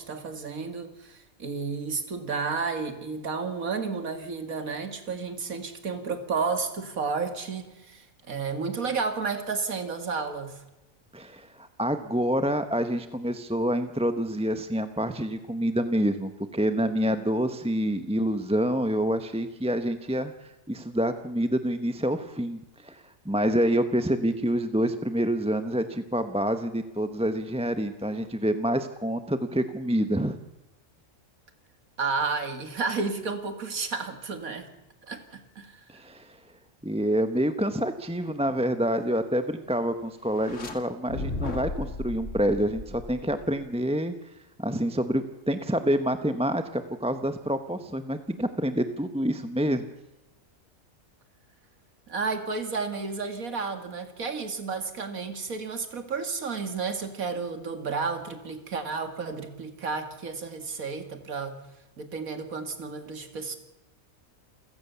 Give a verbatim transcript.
está fazendo e estudar e, e dar um ânimo na vida, né? Tipo, a gente sente que tem um propósito forte. É muito legal como é que tá sendo as aulas. Agora a gente começou a introduzir assim a parte de comida mesmo, porque na minha doce ilusão eu achei que a gente ia estudar comida do início ao fim. Mas aí eu percebi que os dois primeiros anos é tipo a base de todas as engenharias, então a gente vê mais conta do que comida. Ai, aí fica um pouco chato, né? E é meio cansativo, na verdade. Eu até brincava com os colegas e falava, mas a gente não vai construir um prédio, a gente só tem que aprender assim sobre, tem que saber matemática por causa das proporções, mas tem que aprender tudo isso mesmo. Ai, pois é, meio exagerado, né? Porque é isso, basicamente seriam as proporções, né? Se eu quero dobrar, ou triplicar, ou quadriplicar aqui essa receita para dependendo quantos números de pessoas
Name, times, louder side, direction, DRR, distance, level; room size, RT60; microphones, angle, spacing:
voice 1, 0.0-10.6 32.0-34.7 35.0-35.8 52.1-61.6 62.0-63.6, right 4 dB, 75° right, 8 dB, 2.5 m, -32 dB
voice 2, 11.1-30.4 35.9-36.4 36.8-44.1 44.6-49.8, equal, 5° right, 9 dB, 0.8 m, -27 dB
sound 1, 40.3-40.7 41.1-43.7, left 2 dB, 60° left, 2.6 m, -35 dB
29.0 x 16.0 x 7.0 m, 0.98 s
omnidirectional pair, 1.5 m